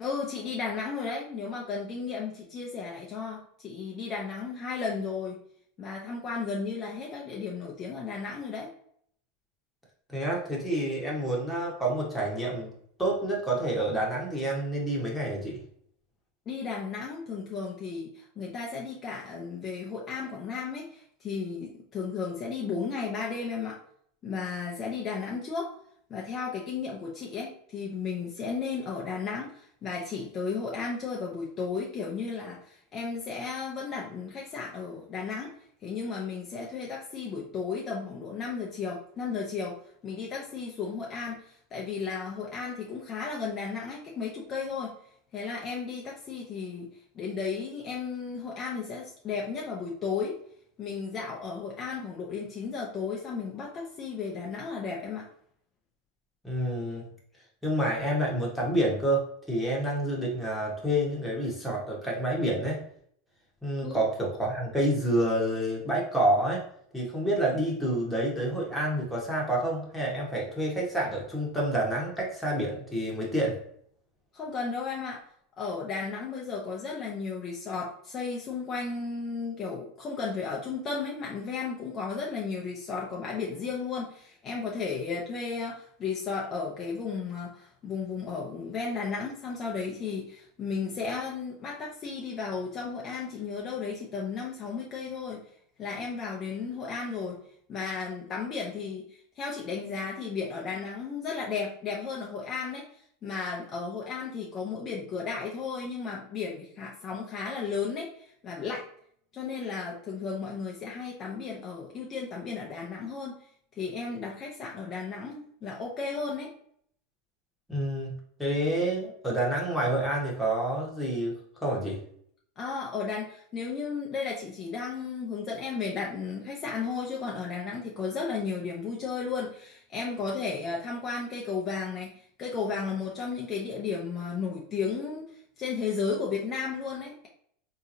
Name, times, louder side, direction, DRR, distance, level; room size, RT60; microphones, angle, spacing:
voice 1, 0.0-5.4 5.8-8.7 16.5-23.8 24.2-25.7 26.1-35.5 35.8-39.8 40.0-44.9 45.3-46.9 47.1-50.4 50.8-55.3 63.8-64.0 74.3-75.2 75.6-95.4 95.8-97.4 97.7-108.8 109.3-113.4 113.8-116.5 122.6-137.3, left 5 dB, 30° left, -3 dB, 0.6 m, -34 dB
voice 2, 10.1-12.7 13.0-15.5 56.4-57.0 57.6-62.8 63.6-66.6 66.9-73.6 117.7-122.0, right 1 dB, 5° left, -4 dB, 1.2 m, -28 dB
3.7 x 2.9 x 2.6 m, 0.64 s
supercardioid pair, 135°, 0 cm